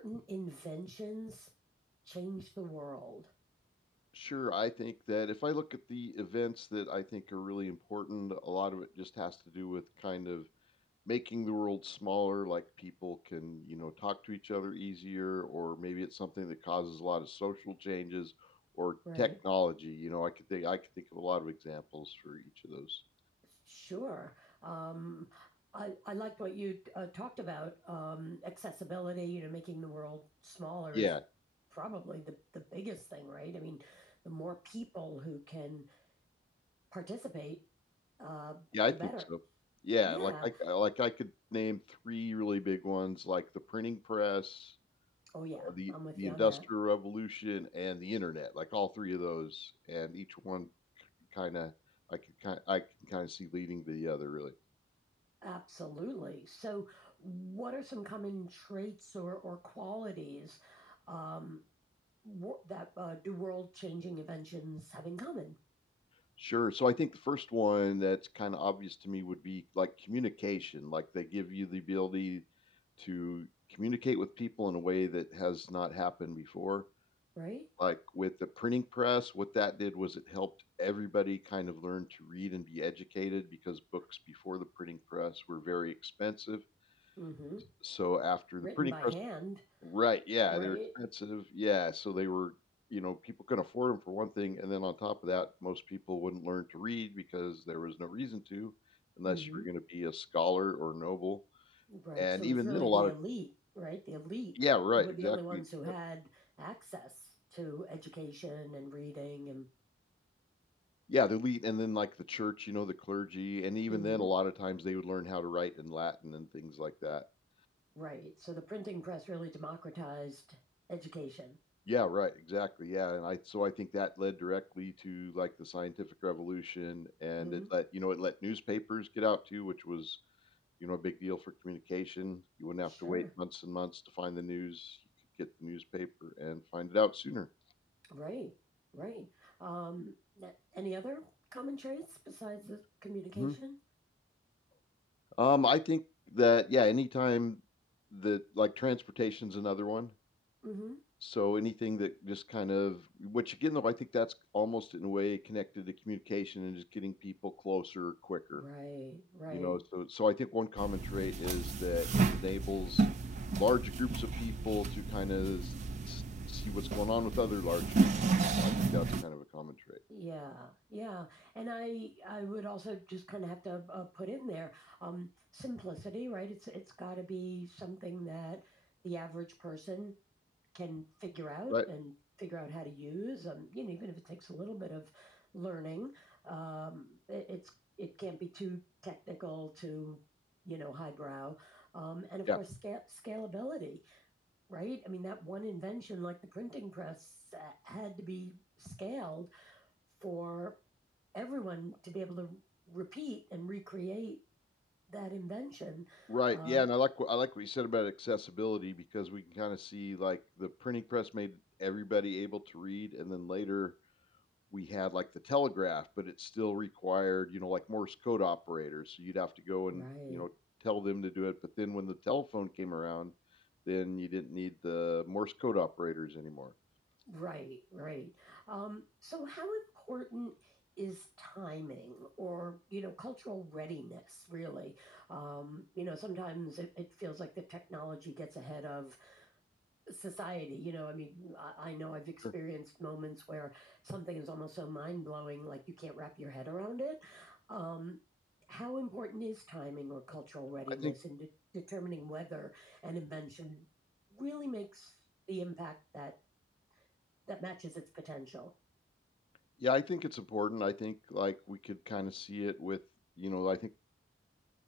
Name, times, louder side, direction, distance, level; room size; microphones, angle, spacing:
voice 1, 0.0-1.5 2.0-3.3 19.1-19.4 23.7-31.1 31.7-36.0 36.9-37.6 38.2-39.2 40.1-40.6 45.3-46.6 55.4-61.6 62.2-65.6 77.4-77.6 87.2-87.6 88.6-89.5 89.8-90.0 90.5-90.9 99.2-99.7 101.9-103.5 103.7-104.5 105.0-109.7 113.9-114.3 118.0-120.6 120.9-121.6 127.4-127.7 132.8-133.3 138.1-138.5 138.9-143.7 150.6-151.0 158.5-159.8 170.1-180.1 180.7-182.1 182.4-187.6 188.0-190.2 190.6-194.2 194.7-199.9 200.2-200.7 201.3-202.6 202.9-204.4 205.1-206.9 219.9-220.5 227.3-239.5 240.1-248.2 248.7-251.4 251.7-253.9 254.3-255.2 255.5-256.3 257.0-257.1 257.5-258.7, right 1 dB, 20° right, 1.0 m, -44 dB
voice 2, 4.1-10.4 11.1-18.3 18.8-20.8 21.1-23.0 30.9-31.2 38.7-39.4 39.8-44.7 45.6-50.7 51.3-51.7 52.1-54.5 66.4-72.4 73.0-73.5 73.8-76.8 77.8-80.5 80.8-86.6 87.8-89.1 89.8-92.5 92.9-98.7 99.2-101.4 102.2-103.1 104.6-105.9 111.1-117.2 121.9-130.2 130.8-135.0 135.6-137.5 143.4-143.6 145.4-146.0 146.3-147.6 148.1-150.1 151.2-154.3 154.5-158.6 159.5-163.1 163.6-165.7 166.1-166.2 166.5-170.0 181.7-181.9 192.5-192.6 206.3-213.9 214.7-220.5 220.8-223.3 223.9-226.7 242.4-242.5 251.0-251.1 259.8-263.0 263.4-263.9, left 4 dB, 30° left, 0.3 m, -35 dB
sound 1, 160.8-169.2, right 3 dB, 40° right, 0.4 m, -33 dB
7.9 x 3.5 x 5.5 m
head